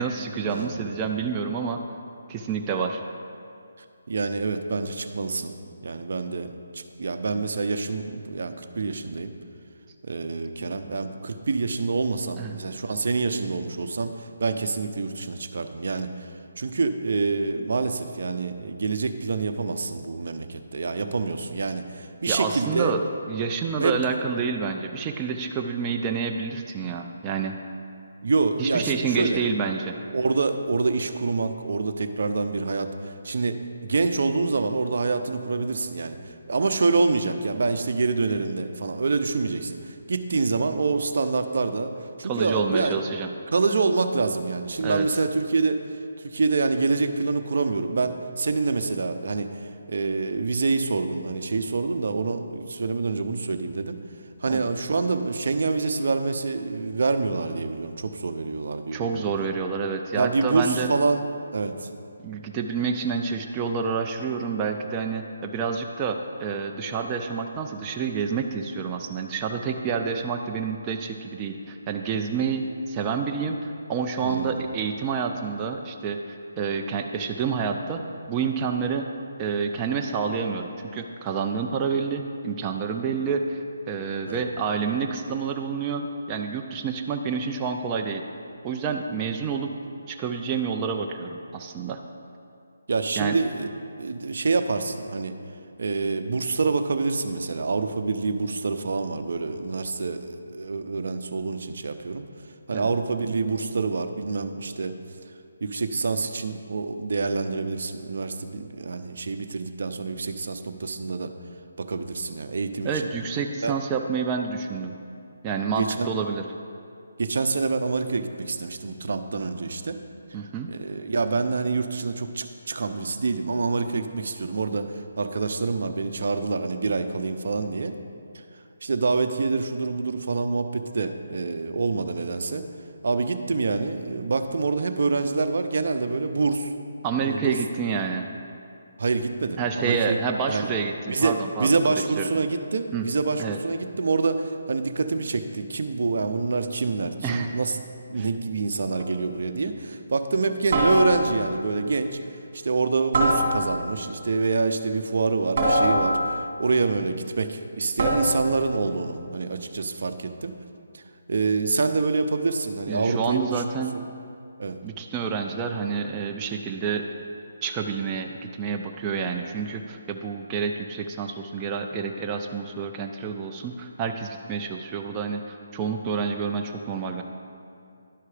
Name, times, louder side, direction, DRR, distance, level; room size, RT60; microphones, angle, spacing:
voice 1, 0.0-1.8 2.3-3.0 12.4-12.6 22.3-27.6 28.6-30.0 42.2-43.3 44.8-45.1 54.5-54.6 58.9-60.9 62.2-78.0 78.3-79.1 79.4-86.0 86.3-88.2 88.6-89.7 90.1-92.0 93.2-93.3 102.7-102.9 112.8-114.9 115.4-116.4 120.3-120.7 137.0-138.3 139.6-141.8 142.2-142.3 142.9-143.1 143.4-143.6 147.2-147.5 148.2-148.3 162.9-164.0 164.8-167.0 167.6-177.2, right 5 dB, 15° right, 3 dB, 0.3 m, -28 dB
voice 2, 4.1-5.5 5.8-9.3 10.0-16.1 16.6-23.0 23.8-23.9 28.2-29.4 30.1-36.2 36.5-41.9 42.2-43.0 43.5-45.8 46.2-54.0 54.4-59.2 60.1-61.2 61.5-61.9 74.2-74.6 84.3-84.4 92.9-93.7 94.0-95.3 95.8-102.3 102.7-105.0 105.6-111.3 111.8-112.9 113.6-113.7 115.8-116.1 117.2-120.0 120.7-127.9 128.8-132.7 133.0-136.7 137.2-137.6 139.0-140.2 140.5-140.7 141.1-147.8 148.1-152.2 152.5-160.5 160.9-161.0 161.3-163.6 163.9-164.1 164.6-164.8, right 4 dB, 60° right, 8 dB, 0.6 m, -26 dB
sound 1, 148.9-149.2 150.7-151.5 153.1-154.0 155.6-156.5 158.0-158.6, equal, 45° right, 2.1 m, -23 dB
10.5 x 5.7 x 4.9 m, 2.5 s
hypercardioid pair, 170°, 0 cm